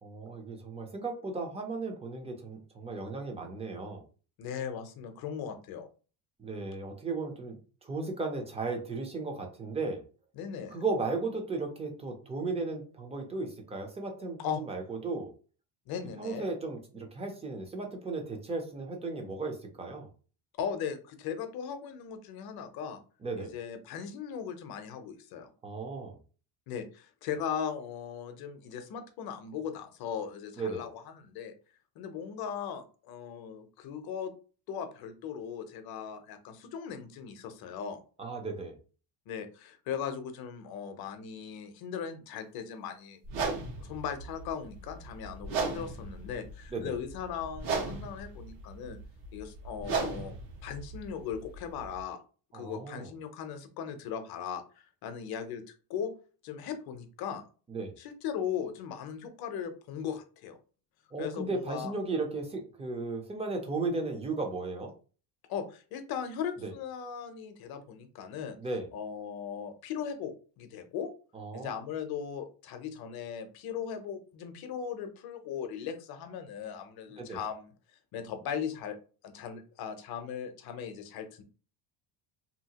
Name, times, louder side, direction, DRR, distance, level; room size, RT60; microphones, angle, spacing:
voice 1, 0.0-4.0 6.4-10.0 10.7-15.3 16.2-20.1 23.2-23.5 25.6-26.2 30.6-30.8 38.2-38.8 46.7-46.9 52.5-53.1 57.7-57.9 61.1-64.9 66.6-66.7 68.6-68.9 71.3-71.7 77.2-77.4, right 3 dB, 15° right, 3 dB, 0.4 m, -35 dB
voice 2, 4.4-5.9 10.3-10.8 14.4-14.6 15.9-16.5 20.6-23.0 23.4-25.5 26.7-31.5 32.0-34.3 34.7-38.0 39.3-43.2 43.8-49.0 49.3-50.4 50.6-52.2 52.5-55.6 55.9-56.1 56.4-57.4 58.0-60.6 61.2-61.9 65.5-68.6 68.9-71.1 71.5-77.7 78.1-79.0 79.2-81.4, left 7 dB, 50° left, 8 dB, 0.6 m, -38 dB
sound 1, 43.3-52.0, right 4 dB, 80° right, 1.3 m, -37 dB
2.8 x 2.6 x 2.8 m, 0.38 s
cardioid pair, 145°, 48 cm